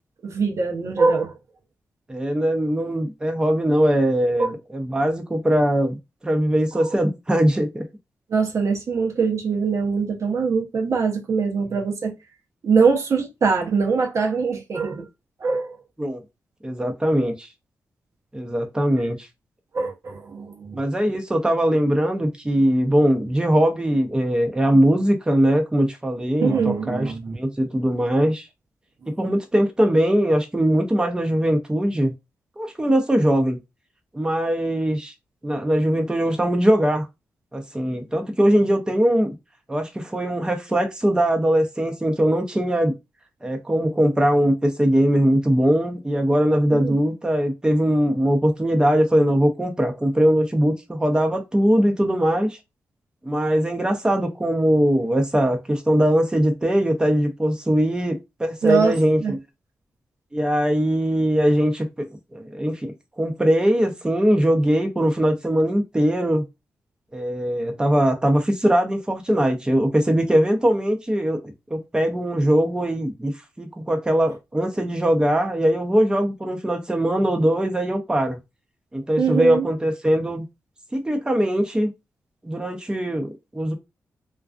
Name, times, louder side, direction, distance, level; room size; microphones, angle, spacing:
voice 1, 0.2-1.3 4.4-4.5 6.7-6.9 8.3-12.1 12.6-15.1 15.4-15.8 19.7-20.8 26.4-27.3 29.0-29.1 46.7-47.0 58.6-59.3 79.2-79.7, right 5 dB, 60° right, 0.7 m, -22 dB
voice 2, 2.1-6.0 6.2-7.9 16.0-16.2 16.6-17.5 18.3-19.2 20.7-28.5 29.1-32.1 32.6-33.6 34.1-35.1 35.4-37.1 37.5-39.3 39.7-42.9 43.4-52.6 53.2-59.4 60.3-61.9 62.3-62.9 63.2-66.4 67.1-71.4 71.7-78.4 78.9-80.4 80.9-81.9 82.4-83.7, equal, 15° right, 0.6 m, -21 dB
2.4 x 2.3 x 2.4 m
cardioid pair, 60°, 6 cm